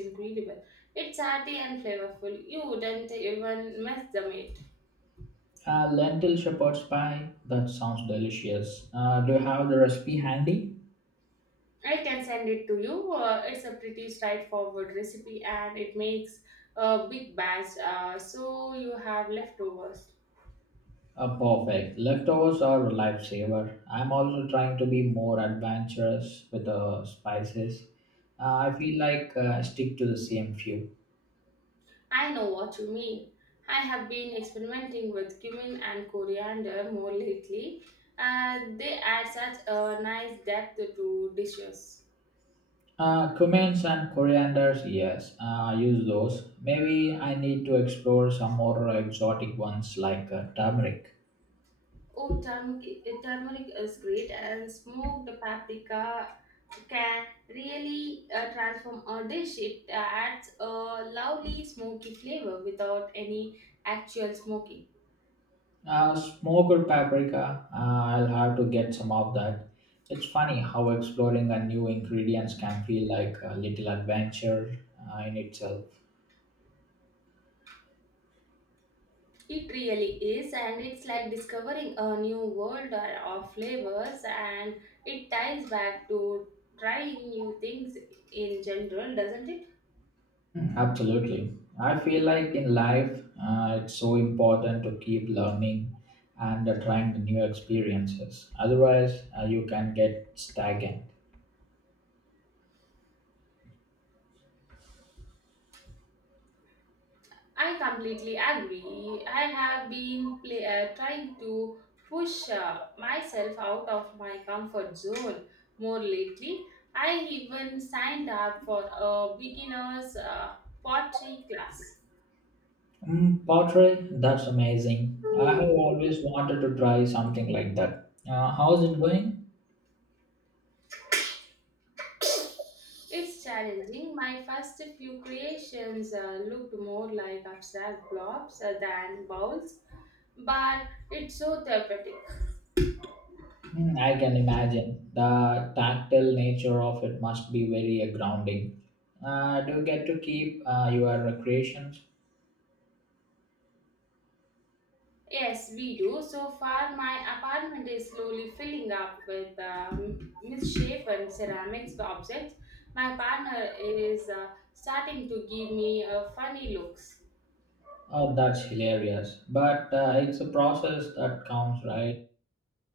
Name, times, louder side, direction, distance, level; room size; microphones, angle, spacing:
voice 1, 0.0-4.5 11.8-20.0 20.4-20.5 32.1-33.3 33.6-37.9 38.2-42.0 52.1-56.4 56.7-64.8 70.1-70.2 72.7-72.8 77.7-77.8 79.5-86.5 86.8-88.0 88.3-89.6 105.7-105.8 107.6-111.7 112.1-115.4 115.8-121.8 125.2-125.8 130.9-131.5 132.0-139.6 140.4-143.8 144.5-144.6 155.3-167.1 167.8-168.1, right 1 dB, 15° right, 2.5 m, -33 dB
voice 2, 5.6-10.8 21.2-27.8 28.4-30.9 43.0-51.0 55.0-55.1 65.8-69.6 70.1-75.8 90.5-95.9 96.4-101.0 109.1-109.2 110.2-110.4 118.9-119.0 123.0-129.4 143.7-148.8 149.2-152.0 168.1-172.1, equal, ahead, 2.0 m, -27 dB
9.6 x 3.4 x 6.2 m
head